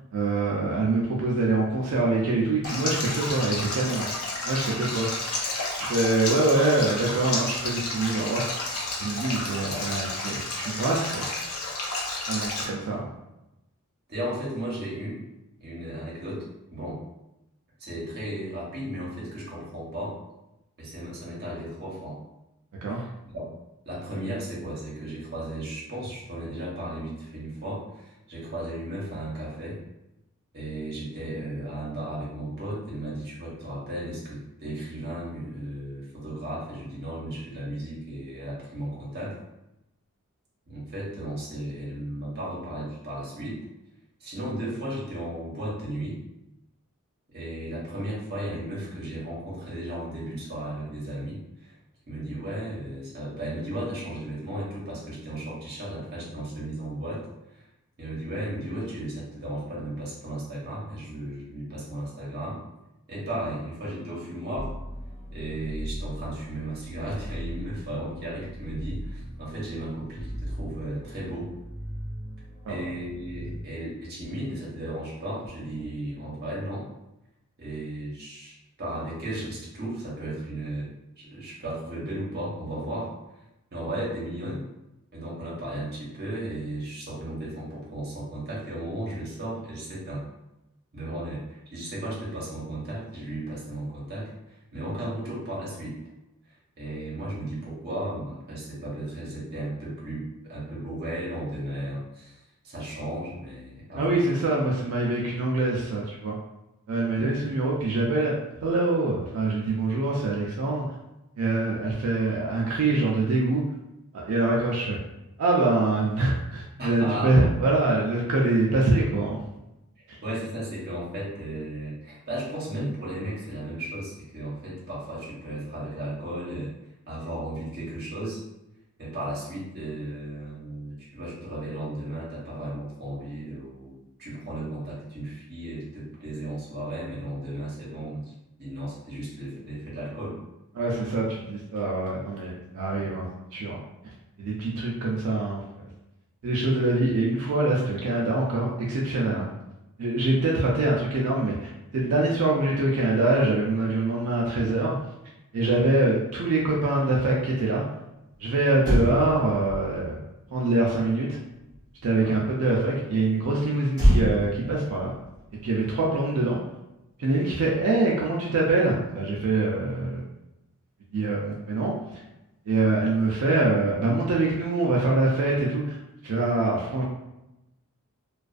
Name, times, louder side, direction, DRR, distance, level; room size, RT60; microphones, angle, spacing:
voice 1, 0.1-4.1 4.4-5.1 5.8-8.5 9.0-11.3 12.3-13.1 22.8-23.0 72.7-72.8 104.0-106.4 106.9-108.3 108.6-110.8 111.4-113.6 114.1-115.0 115.4-119.4 120.1-120.2 140.7-143.8 144.4-145.9 146.4-149.5 150.0-155.0 155.5-157.8 158.4-160.2 160.5-161.4 162.0-165.1 165.6-166.6 167.2-170.2 171.1-172.2 172.7-176.0 176.2-177.0, right 2 dB, 80° right, -3 dB, 0.4 m, -24 dB
Stream, 2.6-12.6, left 2 dB, 80° left, 0.6 m, -31 dB
voice 2, 14.1-15.2 15.6-17.0 17.8-20.2 20.8-22.2 23.3-23.5 23.9-29.8 30.5-39.4 40.7-43.6 44.2-46.2 47.3-51.7 52.1-57.3 57.5-57.6 58.0-62.6 63.1-64.7 65.3-71.5 72.7-76.9 77.6-80.9 81.2-83.1 83.7-84.6 85.1-90.2 90.9-96.0 96.8-104.2 107.1-107.4 116.8-117.4 120.2-126.7 127.1-128.4 129.0-138.3 138.6-140.4 162.2-162.4, right 1 dB, 45° right, -6 dB, 0.8 m, -35 dB
sound 1, 64.5-73.6, equal, 30° left, 0.5 m, -38 dB
Motor vehicle (road), 158.3-158.4 158.7-162.3 163.9-166.5 166.8-167.1, equal, 20° right, 0.8 m, -27 dB
2.4 x 2.3 x 2.4 m, 0.92 s
head